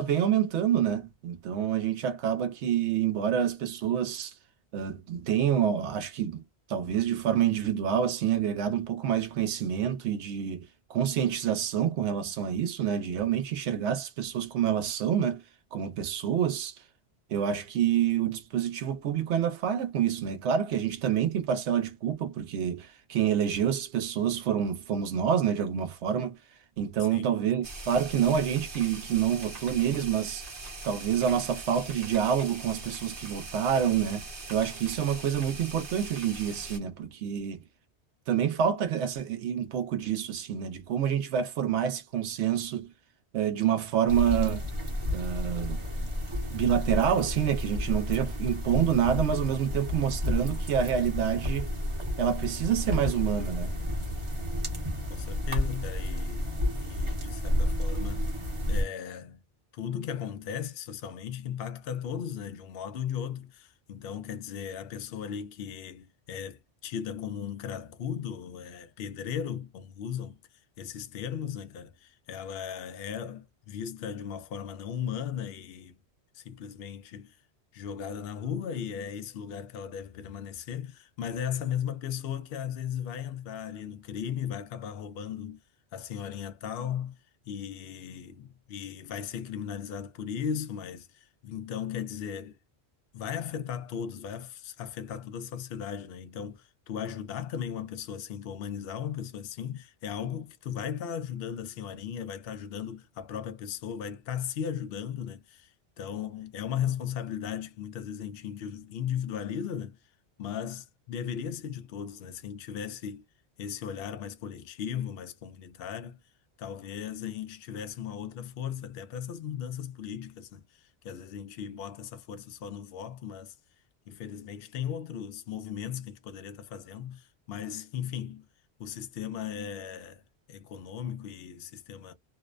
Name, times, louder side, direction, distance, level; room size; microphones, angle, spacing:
voice 1, 0.0-4.3 4.7-6.4 6.7-10.6 10.9-15.4 15.7-16.7 17.3-26.4 26.8-30.4 30.8-37.6 38.3-42.9 43.3-44.6 45.1-45.8 46.5-51.7 52.2-53.7, right 9 dB, 85° right, 0.9 m, -27 dB
voice 2, 27.0-27.3 55.1-58.4 58.7-59.4 59.7-76.0 76.3-77.4 77.7-85.6 85.9-87.2 87.5-92.6 93.1-110.0 110.4-113.2 113.6-116.2 116.6-123.5 124.1-128.5 128.8-130.2 130.5-132.1, left 8 dB, 65° left, 0.8 m, -37 dB
sound 1, 27.6-36.8, right 2 dB, 50° right, 1.2 m, -42 dB
sound 2, 44.1-58.8, left 1 dB, 30° right, 0.8 m, -31 dB
2.6 x 2.1 x 2.3 m
omnidirectional pair, 1.1 m